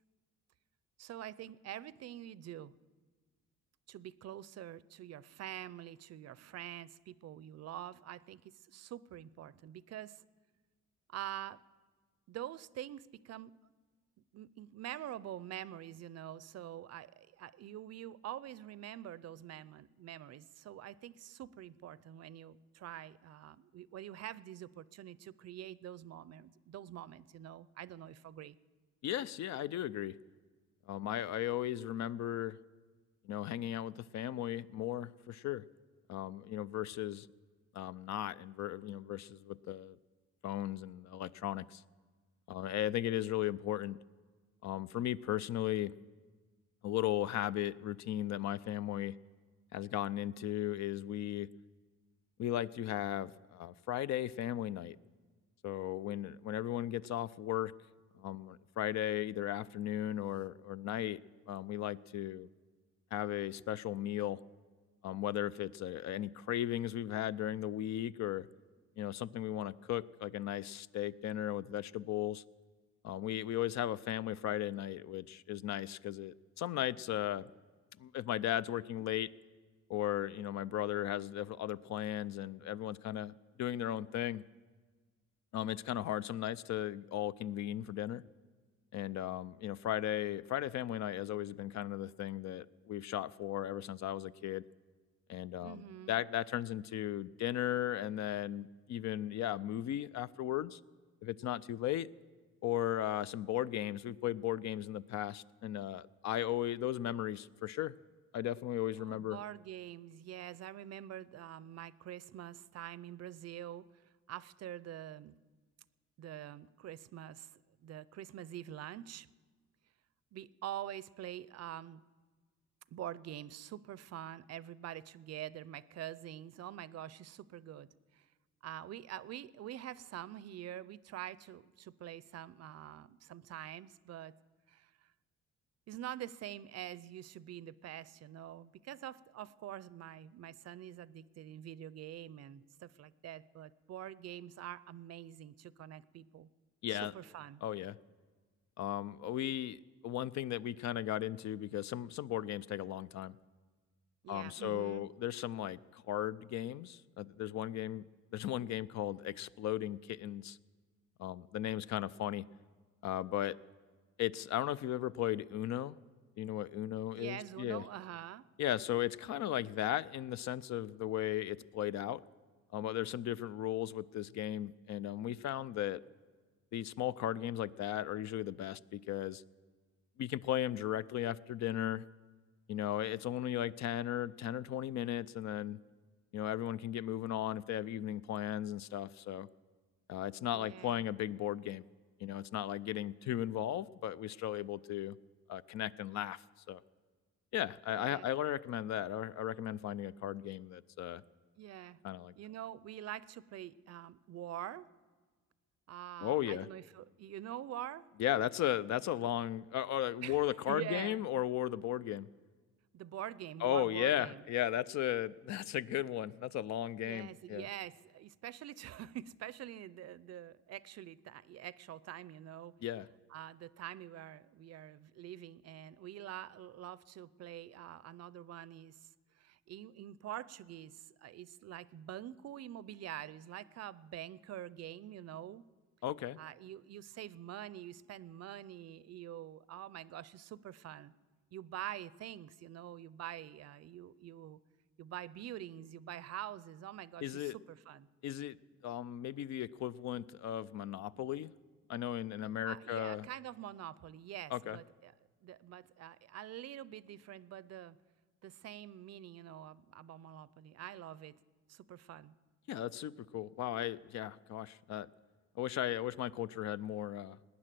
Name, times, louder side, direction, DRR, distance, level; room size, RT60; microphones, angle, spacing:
voice 1, 1.0-2.7 3.9-10.2 11.1-11.6 12.3-13.5 14.3-28.6 95.6-96.2 109.0-113.8 114.3-115.4 116.2-119.3 120.3-122.0 122.9-128.3 128.6-134.3 134.7-135.1 135.9-146.5 146.9-147.6 154.2-155.1 167.1-168.5 190.5-191.0 197.9-198.3 201.6-202.0 202.4-204.9 205.9-208.1 210.2-211.3 212.9-214.4 217.0-222.7 223.3-229.0 229.4-235.7 236.4-241.1 241.5-244.6 245.0-248.1 252.6-255.1 255.4-258.0 258.4-261.4 261.7-262.3, right 12 dB, 60° right, 20 dB, 0.5 m, -46 dB
voice 2, 29.0-30.2 30.9-32.6 33.2-35.6 36.1-37.3 37.7-40.0 40.4-41.8 42.5-44.0 44.6-45.9 46.8-49.1 49.7-51.5 52.4-55.0 55.6-57.7 58.2-61.2 61.5-62.5 63.1-64.4 65.0-68.5 69.0-72.4 73.0-77.5 78.0-79.3 79.9-84.4 85.5-88.2 88.9-94.6 95.3-100.8 101.2-102.1 102.6-108.0 108.3-109.4 146.8-147.1 147.6-148.0 148.8-153.4 154.3-158.1 158.3-160.6 161.2-162.5 163.0-163.6 164.2-166.0 166.4-167.8 168.6-172.2 172.7-176.0 176.7-179.4 180.2-182.0 182.7-185.8 186.3-189.5 190.1-191.8 192.2-195.2 195.5-196.8 197.5-201.2 202.0-202.3 206.2-206.7 208.2-212.3 213.6-217.7 222.8-223.1 236.0-236.4 247.2-247.6 248.2-248.6 248.8-251.5 251.9-253.3 254.5-254.8 262.7-265.1 265.6-267.4, left 12 dB, 65° left, 18 dB, 0.5 m, -36 dB
19.0 x 9.7 x 7.6 m, 1.4 s
cardioid pair, 90°, 30 cm